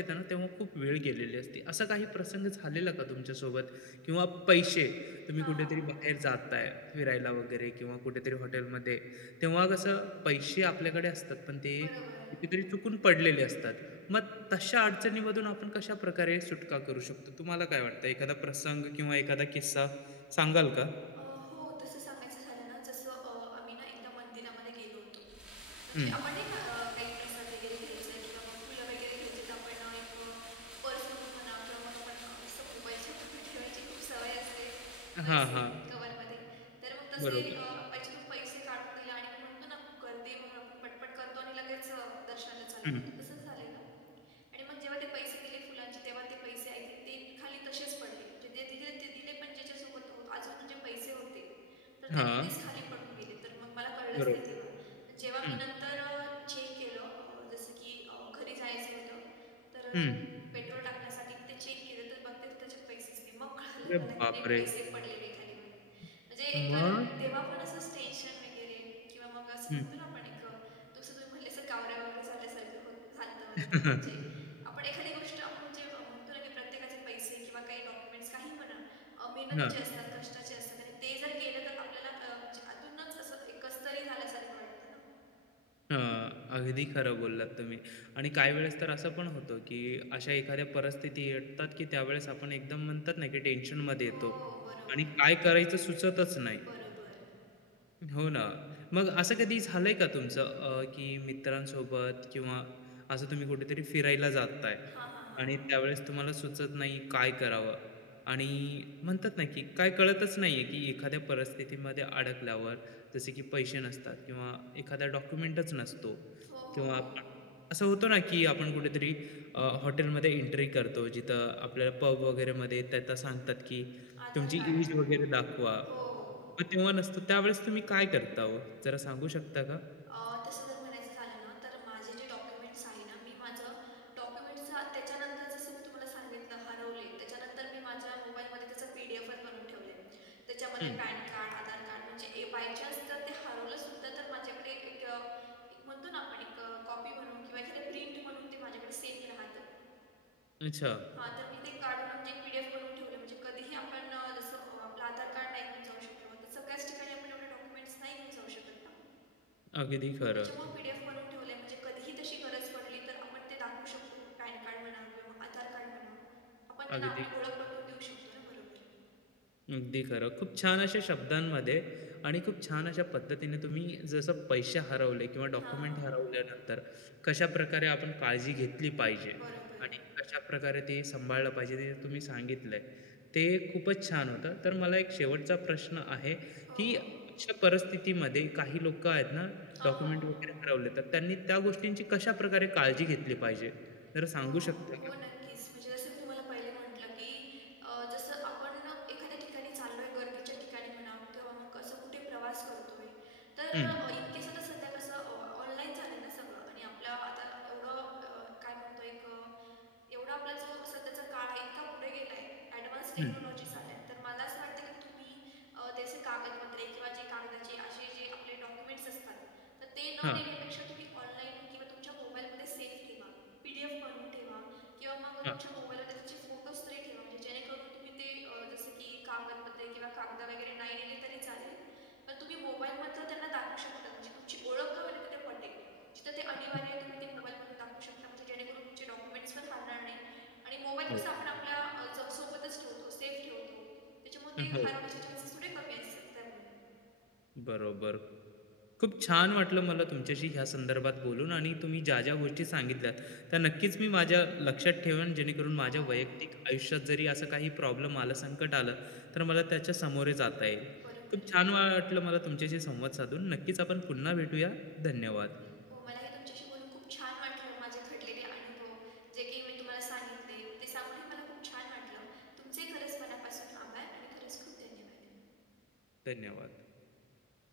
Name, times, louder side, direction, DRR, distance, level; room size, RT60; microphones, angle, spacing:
voice 1, 0.0-4.9 5.3-11.9 12.5-13.7 14.1-19.9 20.3-20.9 25.9-26.1 35.2-35.7 37.2-37.5 42.8-43.0 52.1-52.5 54.1-54.4 55.4-55.6 59.9-60.2 63.8-64.7 66.5-67.1 69.7-69.8 73.6-74.0 79.5-79.7 85.9-94.3 94.9-96.6 98.0-98.6 98.9-102.7 103.1-104.8 105.4-107.8 108.3-112.8 113.1-116.2 116.8-117.0 117.7-123.9 124.3-125.9 126.7-129.8 140.8-141.0 150.6-151.0 159.7-160.5 166.9-167.1 169.7-171.8 172.2-179.4 180.2-182.8 183.3-187.0 187.4-189.5 189.8-193.7 194.1-195.0 203.7-203.9 213.2-213.3 220.2-220.4 225.4-225.5 241.1-241.2 244.6-244.9 247.6-248.2 249.0-256.3 256.6-260.9 261.3-265.5 276.3-276.7, left 4 dB, 75° left, 12 dB, 0.9 m, -32 dB
voice 2, 5.4-5.8 11.8-12.3 21.2-43.8 44.2-60.1 60.5-66.9 67.2-85.0 94.0-95.2 96.7-97.3 104.9-105.5 116.5-117.3 124.2-124.9 125.8-126.5 130.1-145.6 145.8-149.6 151.1-158.9 160.2-166.2 166.8-168.9 175.6-176.1 179.4-180.0 186.7-187.1 189.7-190.2 194.4-212.4 212.7-219.7 220.0-223.3 223.6-235.7 236.2-243.8 244.2-246.7 255.8-256.3 261.0-261.4 265.6-275.2, right 2 dB, 85° right, 2 dB, 5.6 m, -44 dB
sound 1, 25.2-35.6, equal, 5° right, 4.2 m, -50 dB
28.0 x 25.5 x 6.9 m, 2.6 s
head